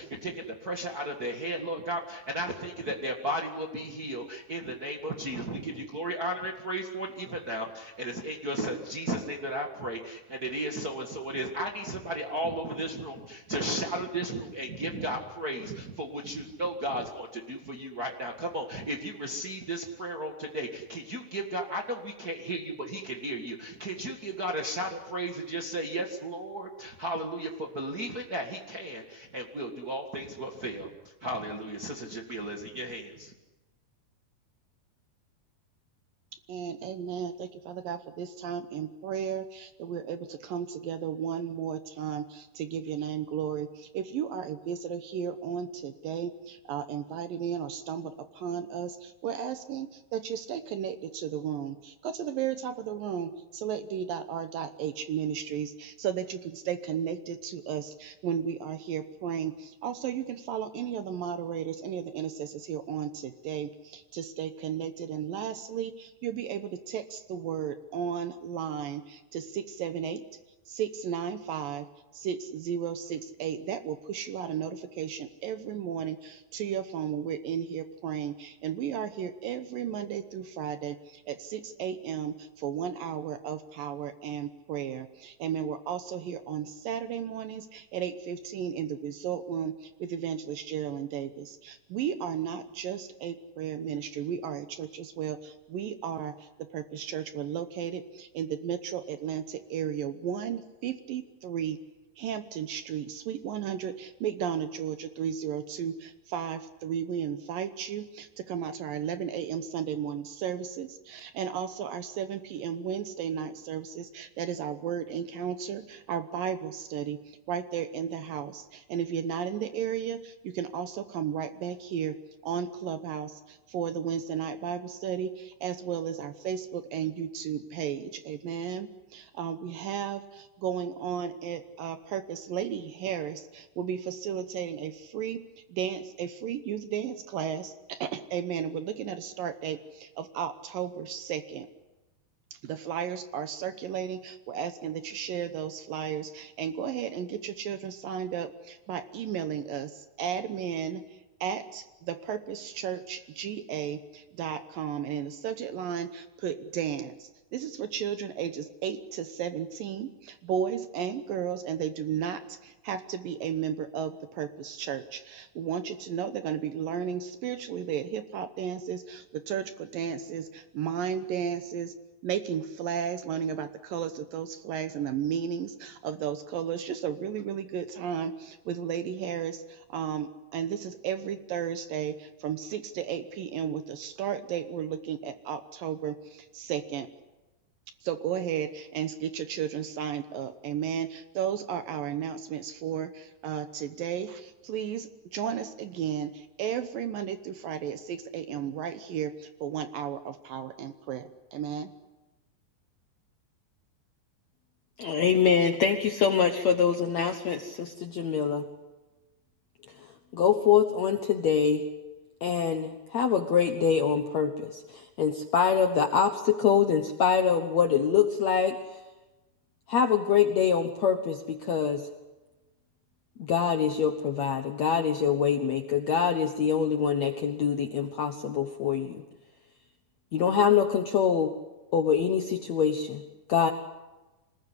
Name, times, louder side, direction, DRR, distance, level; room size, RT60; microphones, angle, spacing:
voice 1, 0.0-33.3, right 1 dB, 40° right, 1 dB, 1.3 m, -34 dB
voice 2, 36.5-70.2 70.7-71.9 72.1-101.8 102.2-122.2 122.4-135.4 135.7-141.7 142.5-151.0 151.4-171.9 172.2-187.1 188.0-201.9, right 8 dB, 70° right, 10 dB, 2.4 m, -34 dB
voice 3, 205.0-208.6 210.3-211.8 212.4-218.8 219.9-222.0 223.4-229.2 230.3-231.5 231.9-233.2 233.5-233.7, left 7 dB, 65° left, 6 dB, 1.7 m, -24 dB
26.5 x 19.5 x 9.9 m, 1.1 s
omnidirectional pair, 4.7 m